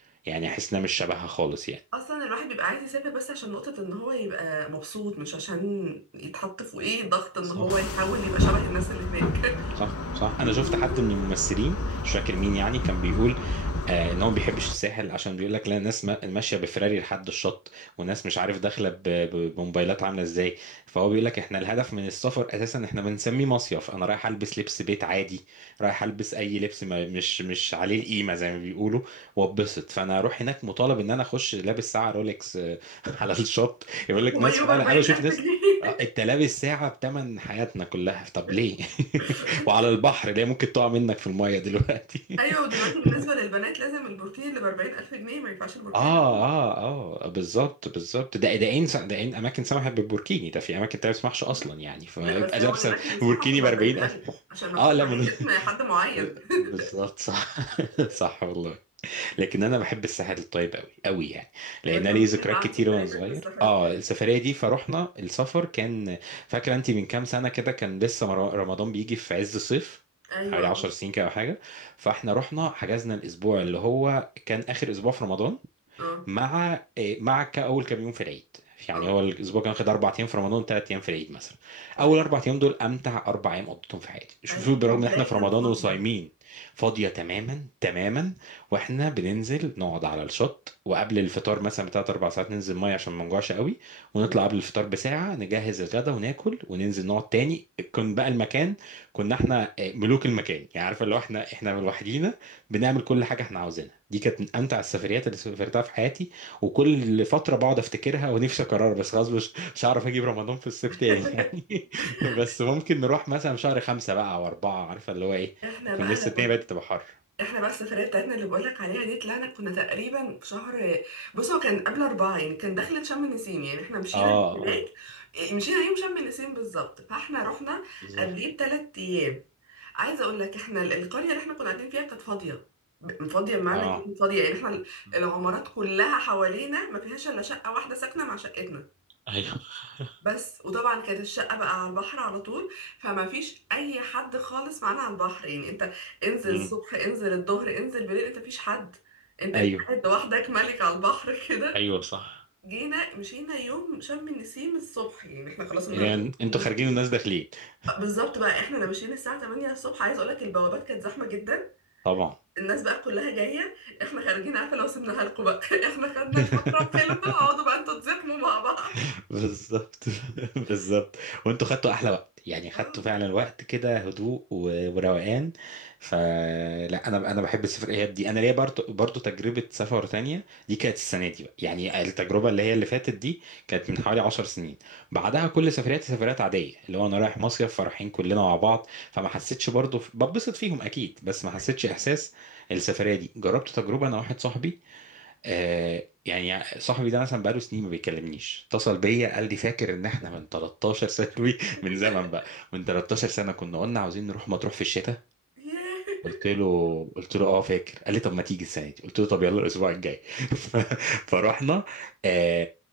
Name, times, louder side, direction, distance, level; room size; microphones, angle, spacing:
voice 1, 0.2-1.8 7.6-7.8 9.8-35.4 35.8-42.4 42.7-43.3 45.9-55.7 56.2-56.3 56.9-58.8 59.0-70.0 70.4-75.6 75.9-78.4 78.7-90.5 90.9-97.6 97.9-111.4 111.7-117.1 124.1-124.8 128.1-128.3 133.7-134.0 139.3-140.2 146.5-146.7 149.5-149.8 151.7-152.4 155.9-157.7 162.0-162.3 166.4-166.6 168.8-205.2 206.2-212.7, right 4 dB, 35° right, 0.5 m, -27 dB
voice 2, 1.9-9.8 34.2-35.9 38.5-38.6 39.2-39.7 42.4-46.4 51.5-51.7 52.2-54.2 54.6-56.9 61.8-63.7 70.3-70.8 76.0-76.2 78.9-79.1 82.0-82.2 84.5-86.0 94.2-94.3 111.1-111.5 112.0-112.4 115.6-116.5 117.4-129.4 129.7-132.6 133.0-138.8 140.2-148.9 149.4-151.8 152.6-156.9 157.9-161.7 162.6-169.0 170.6-170.7 172.7-173.1 191.9-192.0 202.0-202.2 205.6-206.4, right 3 dB, 75° right, 4.0 m, -29 dB
sound 1, 7.7-14.7, left 2 dB, 75° left, 1.2 m, -28 dB
9.8 x 6.2 x 2.6 m
head